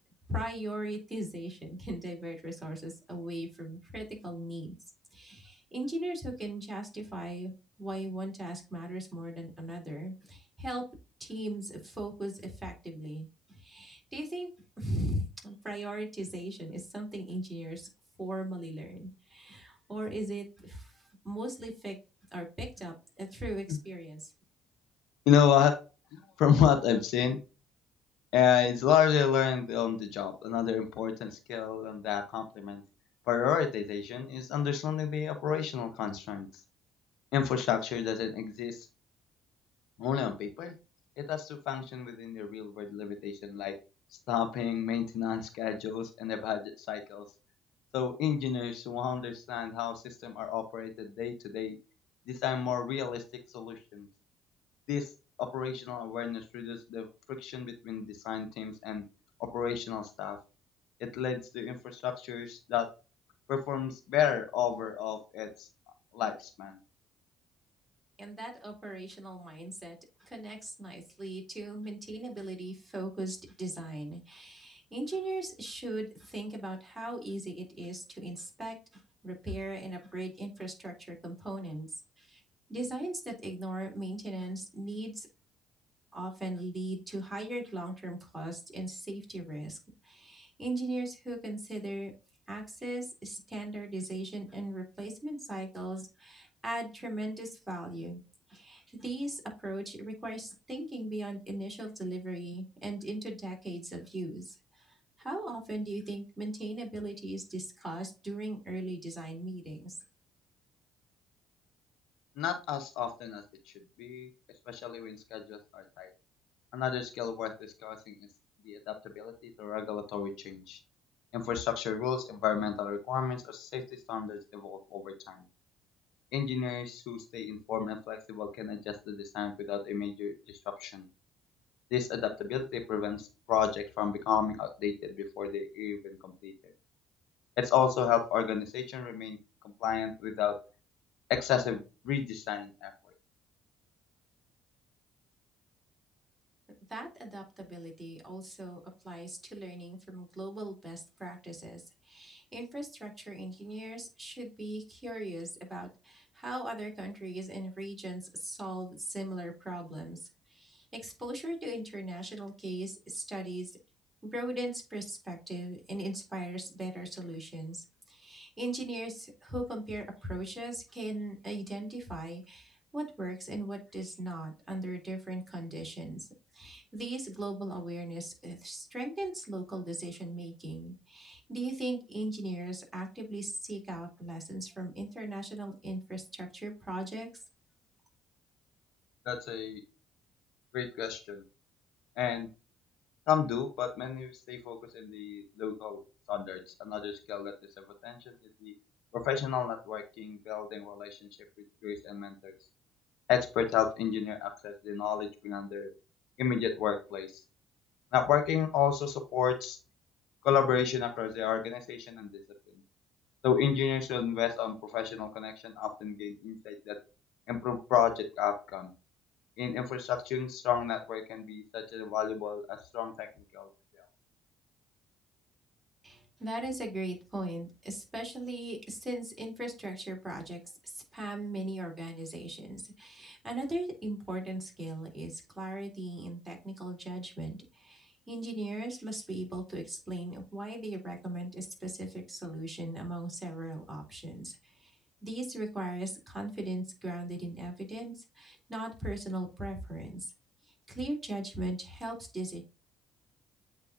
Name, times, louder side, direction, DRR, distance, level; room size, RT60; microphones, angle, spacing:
voice 1, 0.3-4.8 5.1-7.5 7.8-10.8 11.2-14.5 14.8-17.9 18.2-22.0 22.3-24.3 68.2-81.9 82.2-82.4 82.7-85.3 86.1-89.8 90.0-92.1 92.5-98.2 98.5-109.9 146.9-163.7 164.2-176.3 176.5-187.3 226.0-244.9 245.2-250.3 250.9-252.6, right 1 dB, 15° right, 0 dB, 3.8 m, -39 dB
voice 2, 25.3-25.7 26.1-27.4 28.3-32.8 33.3-36.5 37.3-38.9 40.0-40.7 41.2-43.7 44.3-47.2 47.9-51.8 52.3-53.2 53.5-54.1 54.9-55.1 55.4-59.0 59.5-60.4 61.1-62.9 63.5-65.7 66.1-66.8 112.4-113.4 114.0-114.3 114.7-116.1 116.7-117.5 117.8-118.1 118.6-120.8 121.3-123.8 124.1-125.4 126.3-131.1 131.9-136.0 136.2-136.5 137.6-139.4 139.8-140.5 141.3-142.9 189.3-189.8 190.7-191.4 192.2-192.5 193.3-196.0 196.3-198.3 198.6-198.7 199.2-201.2 201.8-202.5 203.3-205.9 206.4-207.4 208.1-209.8 210.4-212.3 213.4-216.9 217.5-218.9 219.6-223.3 223.5-223.7, left 8 dB, 80° left, 7 dB, 1.2 m, -31 dB
8.1 x 4.5 x 2.6 m, 0.31 s
supercardioid pair, 75°, 0 cm